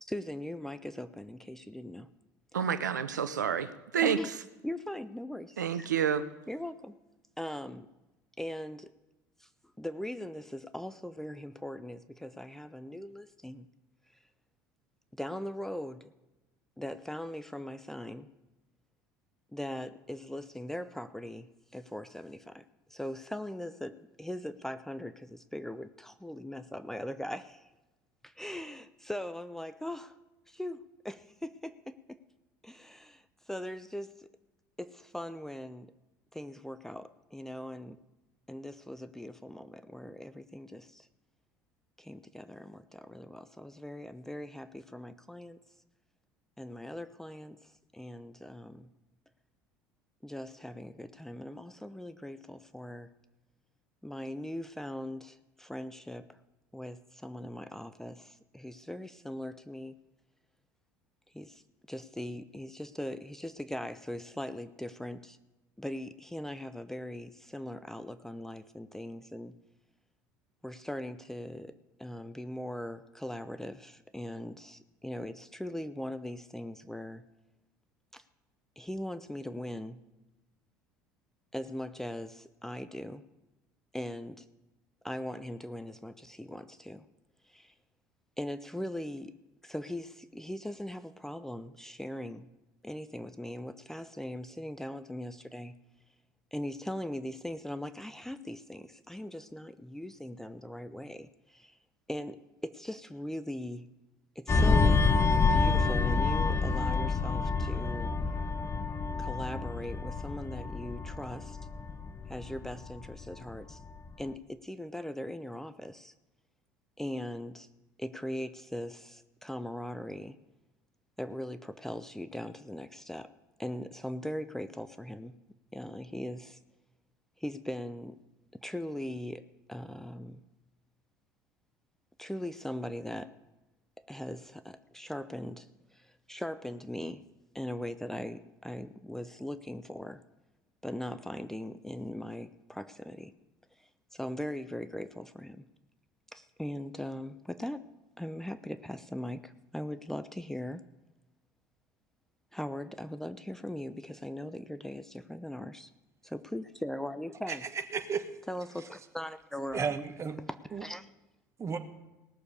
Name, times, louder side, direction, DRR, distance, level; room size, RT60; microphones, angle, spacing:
voice 1, 0.0-2.1 4.0-4.3 4.6-5.9 6.5-7.0 7.4-7.9 8.4-8.9 9.4-9.5 9.8-13.7 15.2-16.1 16.8-18.3 19.5-22.6 22.9-27.7 28.2-30.2 30.5-32.2 32.6-34.3 34.8-35.9 36.3-38.0 38.5-41.1 42.0-45.6 46.6-48.9 50.2-53.1 54.0-56.4 56.7-60.0 61.3-61.6 61.9-65.4 65.8-69.5 70.6-71.7 72.0-77.2 78.1-78.2 78.8-80.0 81.5-83.2 83.9-84.5 85.0-87.1 87.5-87.7 88.4-89.3 89.6-92.5 92.8-95.7 96.5-101.8 102.1-103.9 104.4-105.1 105.4-108.2 109.2-111.6 112.3-113.8 114.2-116.1 117.0-117.7 118.0-120.3 121.2-123.3 123.6-125.4 125.7-126.6 127.4-128.2 128.6-130.4 132.2-133.3 134.1-137.2 137.5-140.2 140.8-143.3 143.8-145.6 146.3-147.9 148.2-150.8 152.5-155.9 156.2-157.6 158.5-159.9 160.8-161.0, left 1 dB, 5° left, 12 dB, 0.7 m, -40 dB
voice 2, 2.5-4.2 5.6-6.2, right 8 dB, 85° right, 12 dB, 0.6 m, -29 dB
sound 1, 104.5-113.5 113.9-114.1, left 4 dB, 25° left, 0.9 m, -28 dB
voice 3, 157.5-158.3 159.7-160.4 160.7-160.8 161.6-161.8, right 6 dB, 30° right, 8 dB, 1.4 m, -33 dB
18.5 x 6.7 x 6.8 m, 1.1 s
figure-of-eight pair, 65°, 9 cm